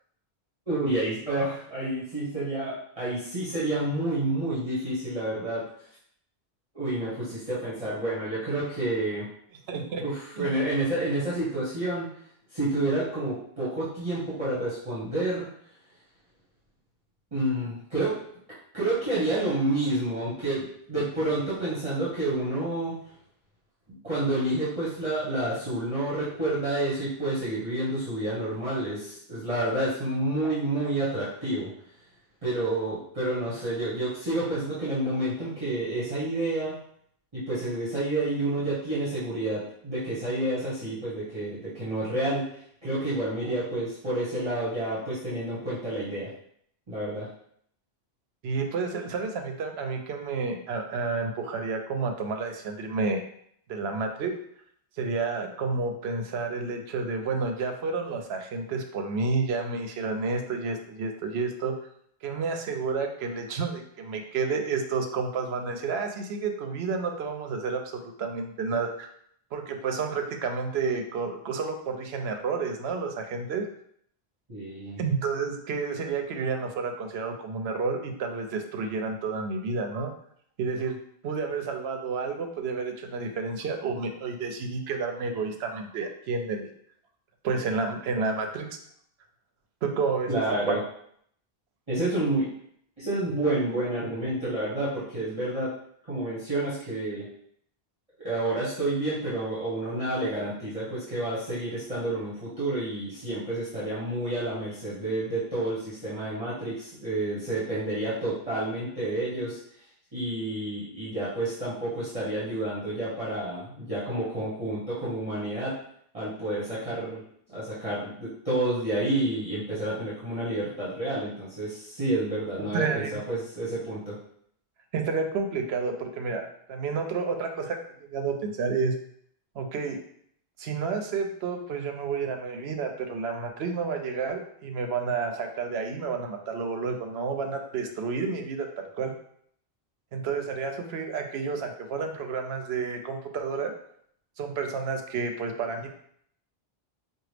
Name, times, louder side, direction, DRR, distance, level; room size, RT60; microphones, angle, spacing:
voice 1, 0.7-5.6 6.7-9.3 10.0-12.1 12.5-15.5 17.3-18.2 18.7-23.0 24.0-31.7 32.4-36.7 37.3-42.4 42.8-46.3 46.9-47.3 74.5-75.0 90.3-90.8 91.9-92.5 93.0-95.7 96.0-97.2 98.2-109.6 110.1-115.8 116.1-117.2 117.5-124.2, right 2 dB, 35° right, -10 dB, 1.2 m, -29 dB
voice 2, 9.7-10.0 10.4-10.5 48.4-53.2 53.7-54.4 55.0-61.7 62.2-69.1 69.5-73.6 75.0-80.1 80.6-81.0 81.2-86.7 87.4-88.7 89.8-90.8 122.7-123.2 124.9-128.9 129.6-130.0 130.6-139.1 140.1-143.7 144.4-145.9, right 4 dB, 80° right, 5 dB, 0.9 m, -30 dB
4.8 x 2.4 x 3.3 m, 0.66 s
omnidirectional pair, 1.1 m